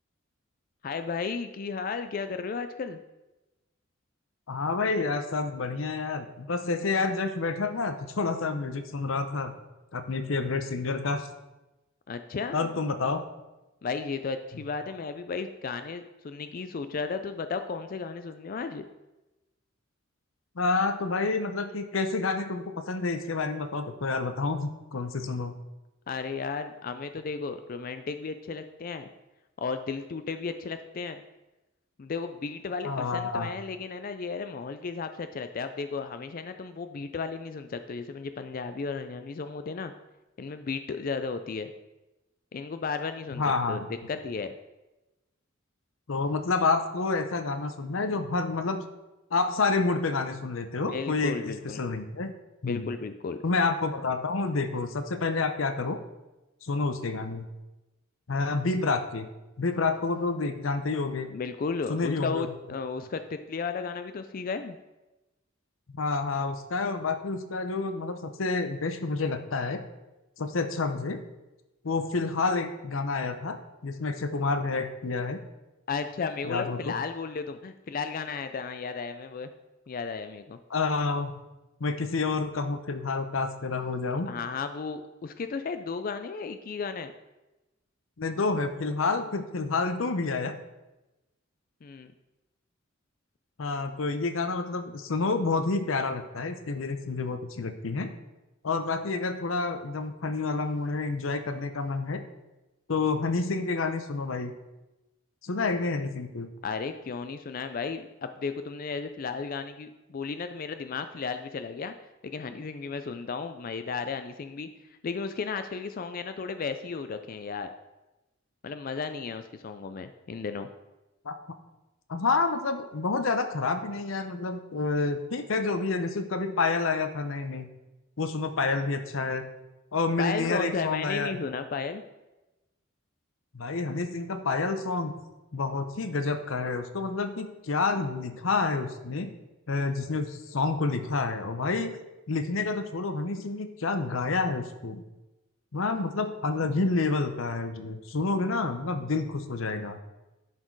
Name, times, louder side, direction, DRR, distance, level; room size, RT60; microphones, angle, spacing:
voice 1, 0.8-3.0 12.1-12.7 13.8-18.9 26.1-29.1 29.6-31.2 32.0-39.9 40.4-41.7 42.5-43.8 44.1-44.5 50.8-51.8 52.6-53.4 61.3-64.8 75.9-79.5 79.9-80.6 84.3-87.1 91.8-92.1 106.6-111.9 112.2-114.7 115.0-117.7 118.6-120.7 130.2-132.0, left 5 dB, 45° left, 9 dB, 0.4 m, -34 dB
voice 2, 4.5-9.5 9.9-11.3 12.5-13.2 20.6-25.5 32.8-33.6 43.3-43.8 46.1-48.9 49.3-52.3 52.6-52.9 53.4-56.0 56.6-57.5 58.3-59.3 59.6-61.3 61.9-62.5 66.0-69.8 70.4-71.2 71.8-73.6 73.8-75.4 76.5-76.9 80.7-81.3 81.8-84.3 88.2-90.6 93.6-98.1 98.6-102.2 102.9-104.5 105.4-106.5 121.2-121.4 122.1-127.7 128.2-129.5 129.9-131.4 133.5-135.1 135.5-139.3 139.7-142.0 142.3-145.0 145.7-150.0, left 3 dB, 75° left, 8 dB, 0.7 m, -29 dB
11.0 x 4.4 x 4.6 m, 1.0 s
head